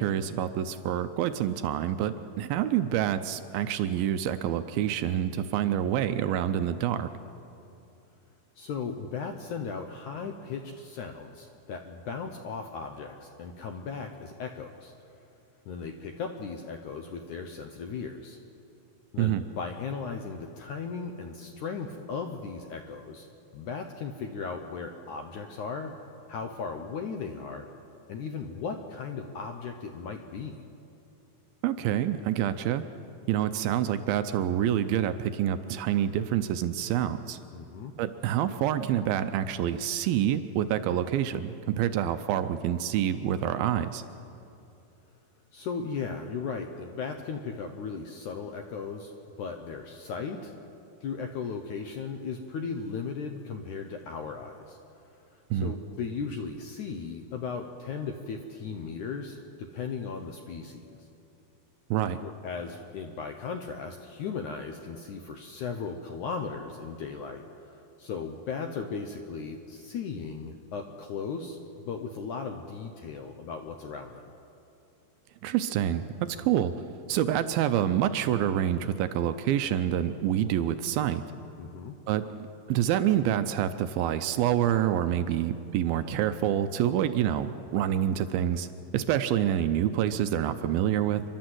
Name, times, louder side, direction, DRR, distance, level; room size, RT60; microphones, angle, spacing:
voice 1, 0.0-7.1 19.2-19.4 31.6-32.8 33.3-37.4 38.0-44.0 55.5-55.7 61.9-62.2 75.4-76.7 77.1-81.2 82.1-88.7 88.9-91.2, right 10 dB, 80° right, 10 dB, 2.3 m, -27 dB
voice 2, 8.6-14.9 15.7-18.4 19.1-23.3 23.5-25.9 26.3-27.6 28.1-30.5 37.5-37.9 45.5-49.1 49.4-50.5 51.0-54.8 55.5-59.4 59.7-61.0 62.2-67.4 68.0-74.2 81.6-82.0, left 5 dB, 75° left, 5 dB, 1.8 m, -36 dB
28.5 x 12.0 x 7.8 m, 2.7 s
omnidirectional pair, 4.6 m